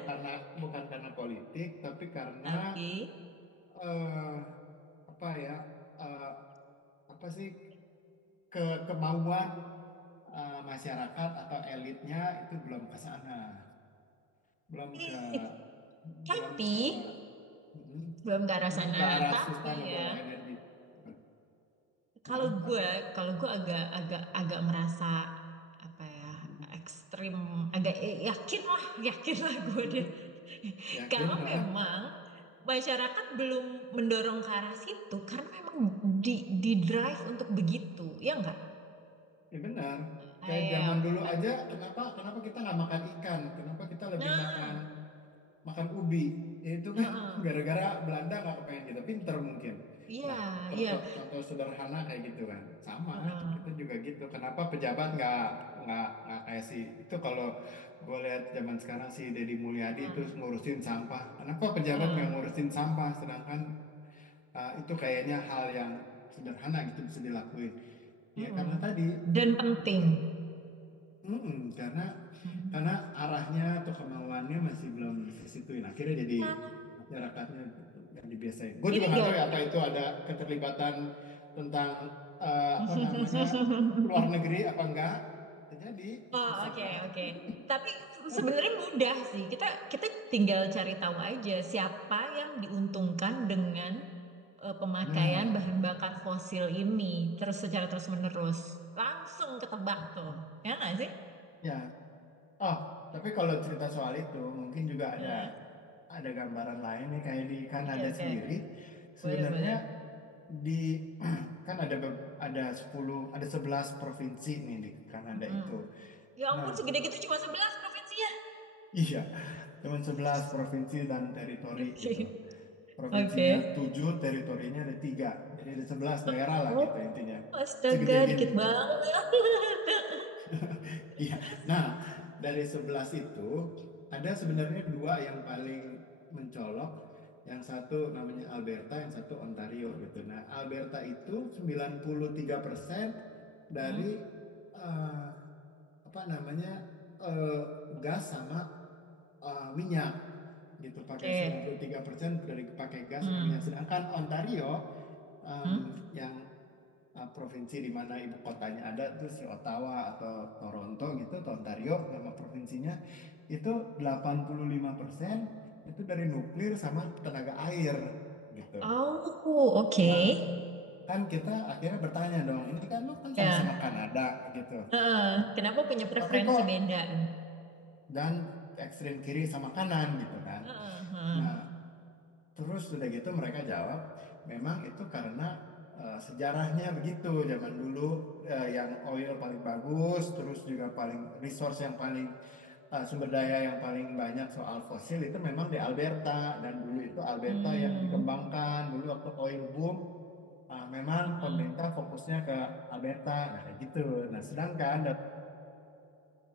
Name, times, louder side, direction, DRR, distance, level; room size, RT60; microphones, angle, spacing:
voice 1, 0.0-2.8 3.7-4.5 5.1-5.7 6.0-6.4 7.1-7.6 8.5-9.7 10.3-13.6 14.7-15.5 16.0-17.1 17.7-18.1 18.7-20.6 21.0-21.2 22.3-22.9 26.4-26.7 29.8-30.1 30.9-31.7 39.5-40.1 40.5-45.0 45.6-46.4 46.6-49.8 50.2-50.4 50.7-53.4 53.7-63.8 64.1-66.1 66.4-67.8 68.4-69.2 70.0-70.2 71.2-76.5 76.9-82.1 82.4-83.6 84.0-85.3 85.7-86.2 86.6-87.6 88.3-88.4 95.0-95.7 100.0-100.4 101.6-101.9 102.6-105.5 106.1-109.9 110.5-116.2 116.5-116.8 118.9-122.3 123.0-127.4 127.9-128.5 130.5-133.7 134.1-136.0 136.3-137.0 137.5-143.2 143.7-144.2 144.7-145.4 146.0-146.9 147.2-148.7 149.4-150.2 150.8-154.9 155.4-156.5 157.1-165.5 165.9-168.2 168.5-168.9 170.0-170.3 171.1-174.9 176.2-176.7 178.1-178.5 178.8-181.7 182.6-185.6 185.9-200.1 200.7-205.1, left 4 dB, 20° left, 8 dB, 1.5 m, -36 dB
voice 2, 2.4-3.1 14.9-15.4 16.3-16.9 18.2-20.2 22.2-25.3 25.8-30.0 30.5-32.1 32.6-38.6 40.4-41.0 44.2-44.8 47.0-47.4 50.1-51.2 53.1-53.6 60.0-60.2 62.0-62.3 68.4-68.9 69.3-70.2 72.4-72.8 76.4-76.6 78.9-79.3 82.8-84.3 86.3-87.3 87.7-94.0 94.6-101.1 105.2-105.5 107.9-108.4 109.2-109.8 115.3-115.7 116.4-118.4 122.0-122.3 123.1-123.6 126.7-126.9 127.5-130.3 131.4-131.6 134.5-134.6 143.8-144.0 151.2-151.5 153.2-153.6 155.6-155.8 168.8-170.4 173.4-173.7 174.9-177.3 180.6-181.5 197.5-198.2 201.2-201.6, right 4 dB, 20° right, 7 dB, 1.2 m, -32 dB
28.5 x 18.5 x 8.0 m, 3.0 s
cardioid pair, 115°, 37 cm